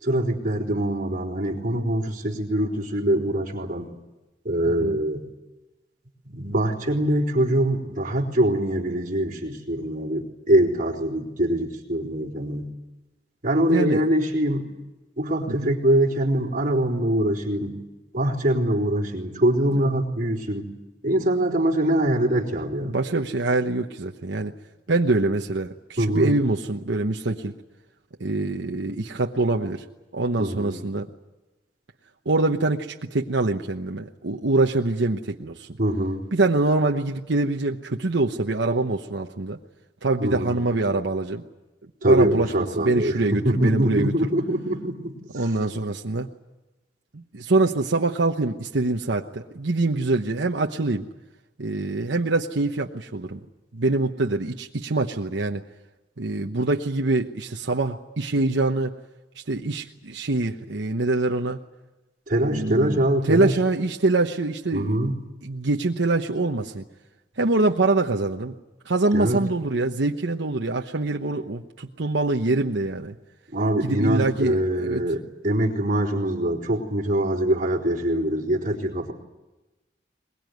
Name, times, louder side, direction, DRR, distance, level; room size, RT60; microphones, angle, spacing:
voice 1, 0.0-3.9 4.4-5.2 6.2-12.7 13.4-14.7 15.2-17.8 18.1-20.7 21.0-23.0 26.0-26.4 30.4-30.8 35.8-36.3 40.2-40.6 42.0-45.4 62.3-63.5 64.7-65.1 69.1-69.4 73.5-79.1, right 1 dB, 45° right, -2 dB, 4.1 m, -23 dB
voice 2, 13.7-14.0 15.5-15.7 19.7-19.9 22.8-24.5 24.9-27.5 28.2-29.8 30.1-31.1 32.2-35.7 36.3-39.6 40.0-41.4 42.0-42.5 42.8-44.1 45.3-46.3 47.1-51.1 51.6-53.4 53.7-55.6 56.2-58.9 59.3-61.6 62.5-64.9 65.4-66.8 67.4-68.6 68.8-73.2 73.8-75.0, right 2 dB, 80° right, 2 dB, 1.1 m, -24 dB
22.5 x 21.5 x 9.4 m, 1.1 s
head